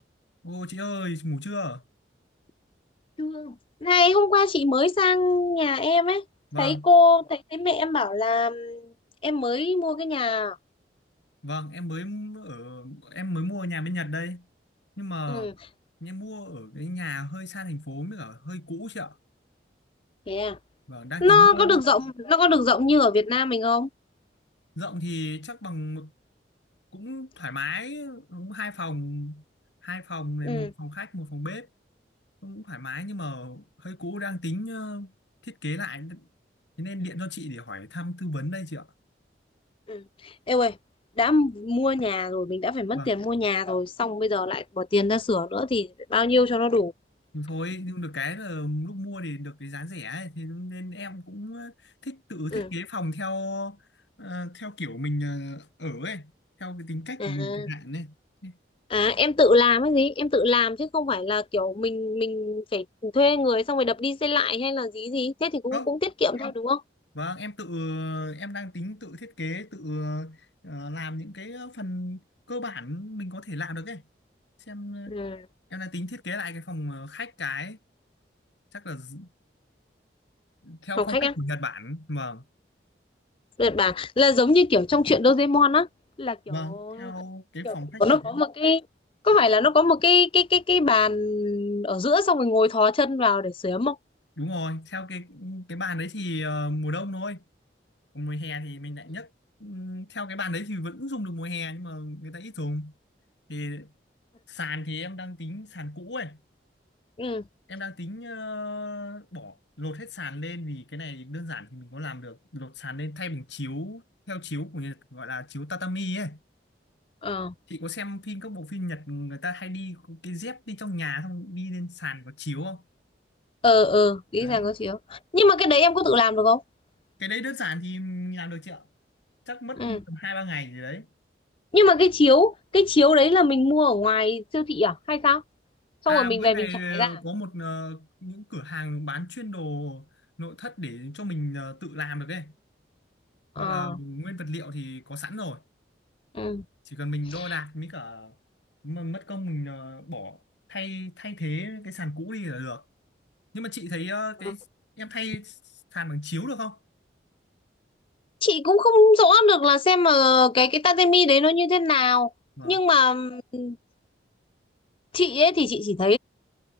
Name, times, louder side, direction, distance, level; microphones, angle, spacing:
voice 1, 0.4-1.8 6.5-6.9 11.4-14.5 15.0-15.5 16.0-19.2 20.9-21.8 24.8-26.1 26.9-29.4 29.8-31.7 32.4-35.1 35.4-36.3 36.8-38.9 42.9-43.1 47.3-53.8 54.2-56.3 56.6-58.1 58.4-58.6 65.7-65.9 66.3-66.5 67.2-72.2 72.5-74.0 74.7-75.2 75.7-77.8 78.7-79.3 80.6-82.4 86.5-88.4 94.4-97.4 98.1-99.3 99.6-102.9 103.5-103.9 104.5-106.4 107.7-116.4 117.7-122.8 124.4-124.7 127.2-128.9 129.5-131.1 136.1-140.1 140.4-142.6 143.6-145.6 146.9-148.4 148.8-150.4 150.7-152.8 153.5-154.6 155.0-155.6 155.9-156.8 162.6-162.8, left 2 dB, 75° left, 3.5 m, -34 dB
voice 2, 3.2-6.2 6.6-8.9 9.2-10.6 15.3-15.5 20.3-20.6 21.2-23.9 30.4-30.7 39.9-40.8 41.2-46.9 52.5-52.7 57.2-57.7 58.9-66.8 75.1-75.4 81.0-81.3 83.6-85.9 86.2-86.4 86.7-87.1 87.6-88.8 89.2-94.0 107.2-107.4 117.2-117.5 123.6-126.6 129.8-130.0 131.7-135.4 136.0-136.7 136.9-137.1 143.6-144.0 146.3-146.6 158.4-162.3 162.6-163.8 165.1-166.2, left 4 dB, 30° left, 0.4 m, -21 dB
head